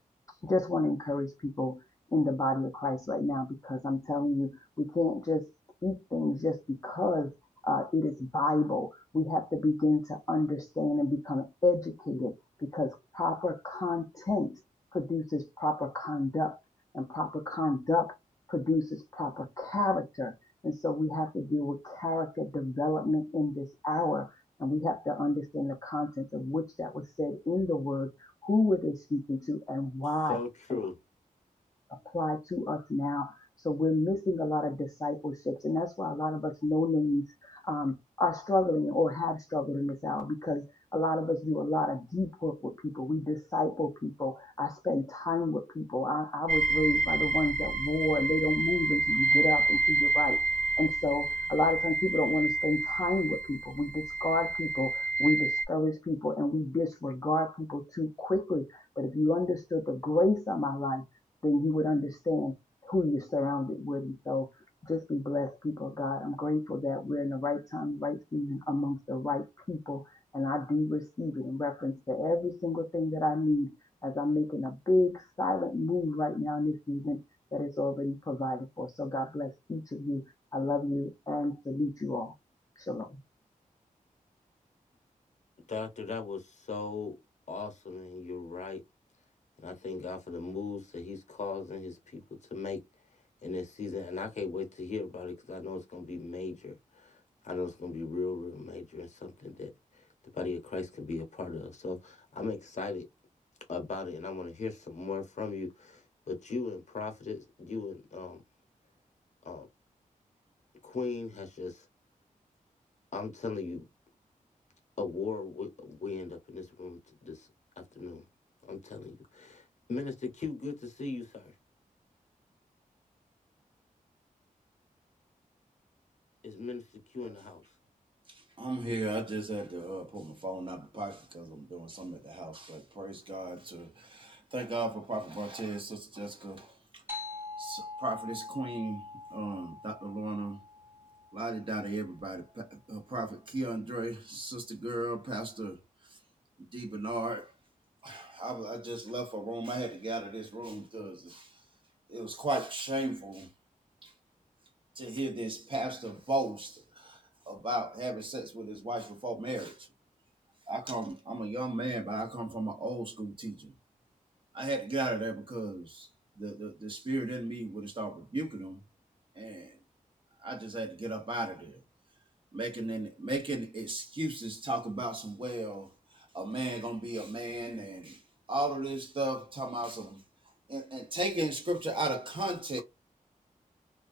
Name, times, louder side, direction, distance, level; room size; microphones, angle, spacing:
voice 1, 0.4-1.8 2.1-5.5 5.8-7.3 7.6-12.3 12.6-14.6 14.9-16.6 16.9-18.1 18.5-20.3 20.6-30.4 30.7-30.8 32.1-40.7 40.9-50.4 50.8-61.0 61.4-62.6 62.8-64.5 64.8-70.0 70.3-73.7 74.0-77.2 77.5-80.2 80.5-82.3 82.8-83.2, left 2 dB, 25° left, 0.5 m, -30 dB
voice 2, 30.3-31.0 85.7-87.2 87.5-88.8 89.6-92.2 92.5-92.8 93.4-97.2 97.4-100.1 100.3-103.1 103.7-108.4 109.4-109.7 110.8-111.9 113.1-113.8 115.0-117.5 117.8-118.2 118.6-119.6 119.9-121.5 126.4-126.8 127.1-127.6, left 4 dB, 55° left, 0.8 m, -38 dB
sound 1, 46.5-55.6, right 3 dB, 70° right, 0.5 m, -29 dB
voice 3, 128.3-137.0 137.6-139.0 139.3-140.6 141.3-145.8 146.1-146.2 146.7-147.5 148.0-151.5 152.1-153.5 154.0-154.1 155.0-157.2 157.5-159.9 160.7-163.7 164.5-166.1 166.4-168.8 169.4-169.8 170.4-171.8 172.5-178.2 178.5-180.2 180.7-182.8, right 1 dB, 35° right, 0.9 m, -36 dB
sound 2, 137.1-142.1, left 3 dB, 15° right, 1.1 m, -44 dB
2.4 x 2.2 x 2.5 m
wide cardioid pair, 165°, 14 cm